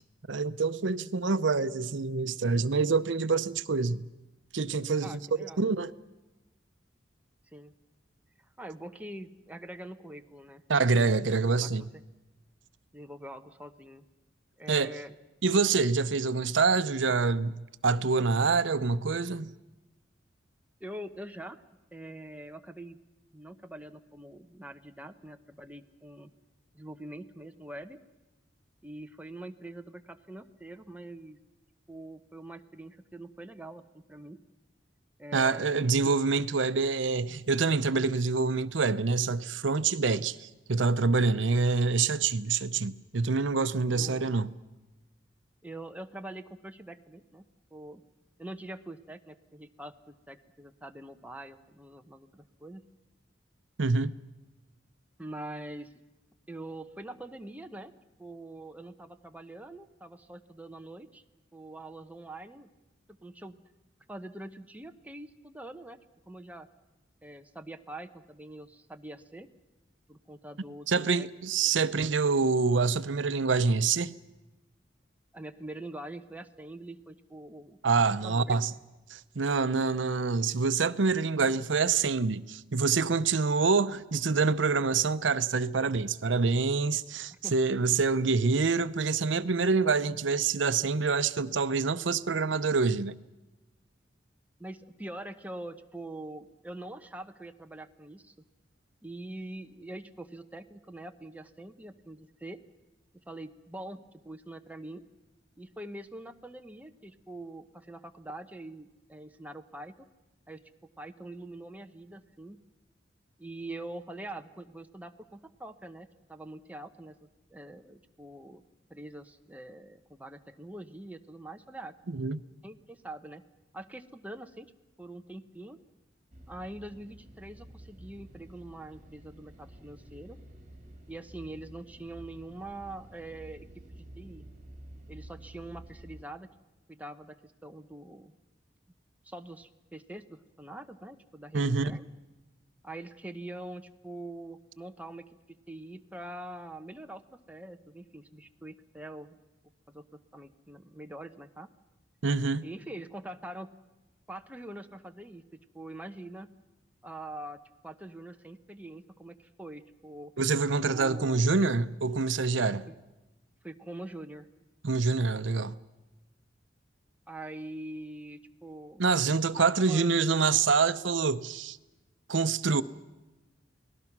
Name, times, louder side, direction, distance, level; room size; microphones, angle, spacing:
voice 1, 0.3-4.1 4.5-5.9 10.7-11.9 14.7-14.9 15.4-19.5 35.3-44.5 53.8-54.2 70.9-74.1 77.8-78.7 79.1-93.2 122.1-122.4 141.5-141.9 152.2-152.6 160.4-162.9 164.8-165.7 169.0-171.8 172.3-172.8, right 4 dB, 80° right, 0.7 m, -26 dB
voice 2, 4.9-5.7 7.5-7.7 8.6-10.6 11.5-12.0 12.9-14.0 14.6-15.2 20.8-21.6 21.9-23.0 23.3-26.3 26.7-28.0 28.8-31.4 31.9-34.4 35.2-36.1 43.9-44.3 45.6-47.4 47.7-48.0 48.4-52.9 55.2-55.9 56.5-57.9 58.2-61.2 61.5-62.7 63.1-63.6 64.1-66.0 66.3-66.7 67.2-69.5 70.1-71.3 75.3-78.6 87.4-87.5 94.6-98.3 99.0-102.6 103.3-105.0 105.6-110.1 110.5-110.6 111.0-112.6 113.4-121.9 122.6-123.4 123.7-124.7 125.0-125.8 126.5-130.4 131.1-134.5 135.1-136.5 136.9-138.3 139.2-142.1 142.8-149.4 149.9-151.7 152.6-153.7 154.3-156.5 157.0-160.3 160.9-161.5 162.9-163.0 163.6-164.5 167.3-169.0 169.5-170.1, right 1 dB, 10° right, 0.9 m, -44 dB
sound 1, 126.3-136.2, right 1 dB, 40° right, 3.3 m, -50 dB
29.5 x 19.0 x 6.1 m
head